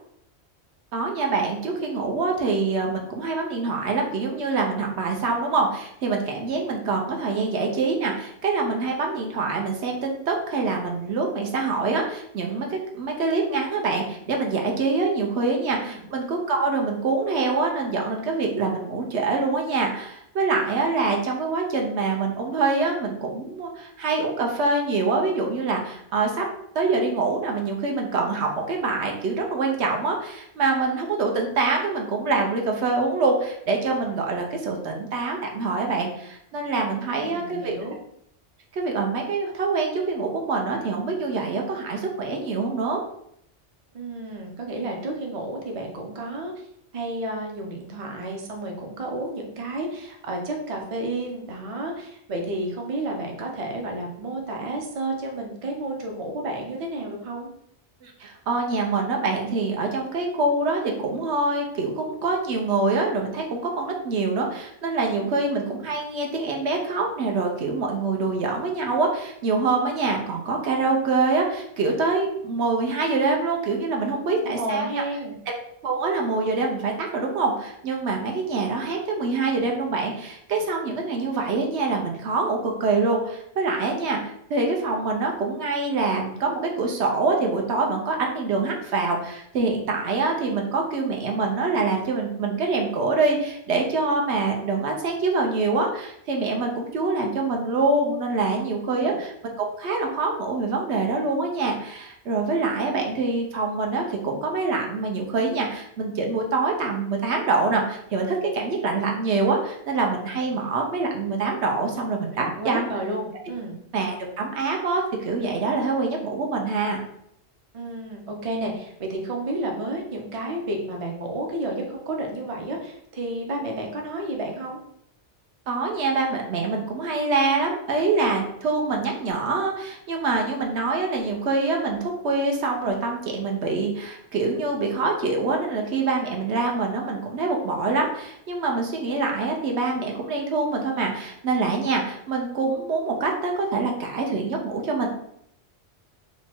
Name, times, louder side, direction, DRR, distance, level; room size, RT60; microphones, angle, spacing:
voice 1, 0.9-26.4 26.7-37.7 38.7-43.0 58.0-74.9 75.8-112.9 113.9-117.0 125.7-145.1, right 3 dB, 80° right, 1 dB, 0.9 m, -25 dB
voice 2, 36.9-38.0 43.9-46.6 46.9-57.5 65.2-65.4 74.1-75.4 98.8-99.2 112.3-113.8 117.7-124.8, right 1 dB, 40° right, 1 dB, 0.5 m, -31 dB
2.9 x 2.2 x 4.2 m, 0.72 s
omnidirectional pair, 1.1 m